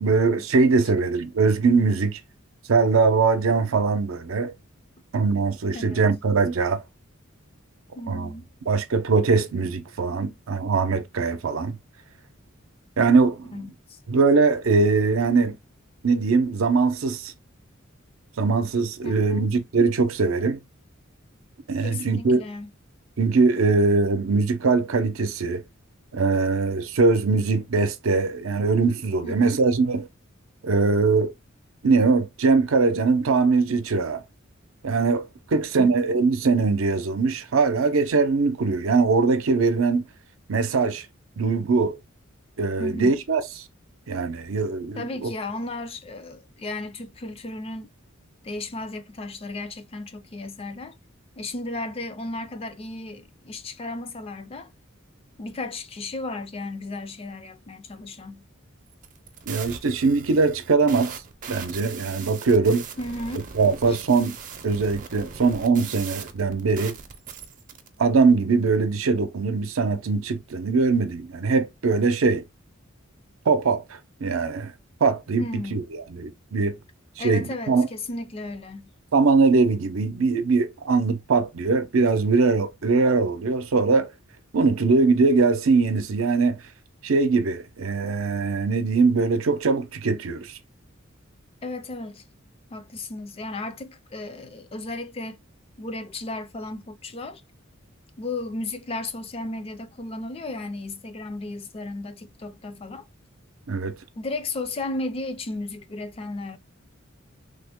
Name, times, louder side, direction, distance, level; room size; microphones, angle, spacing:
voice 1, 0.0-2.2 2.7-4.5 5.1-6.8 8.1-8.3 8.7-11.8 13.0-13.6 14.1-15.6 16.0-17.3 18.4-20.6 21.7-22.4 23.2-25.6 26.1-30.1 30.6-31.3 31.8-34.2 34.8-40.0 40.5-41.1 41.4-42.0 42.6-43.4 44.1-45.3 59.5-61.2 61.5-62.9 63.6-64.4 64.6-67.0 68.0-72.4 73.5-74.7 75.0-75.5 75.7-76.8 77.2-77.9 79.1-84.1 84.5-86.6 87.0-90.6 103.7-104.0, right 4 dB, 85° right, 0.6 m, -21 dB
voice 2, 8.0-8.5 13.5-14.0 19.0-19.5 21.8-22.7 29.2-29.7 35.8-36.0 42.8-43.2 45.0-47.9 48.4-50.9 51.4-54.7 55.4-58.5 63.0-63.5 63.9-64.0 75.4-75.9 77.2-78.9 91.6-92.2 92.7-95.4 95.8-97.4 98.2-103.0 104.2-106.6, left 2 dB, 30° left, 0.4 m, -34 dB
sound 1, 58.9-67.9, right 6 dB, 40° right, 0.5 m, -40 dB
3.3 x 2.1 x 3.5 m
head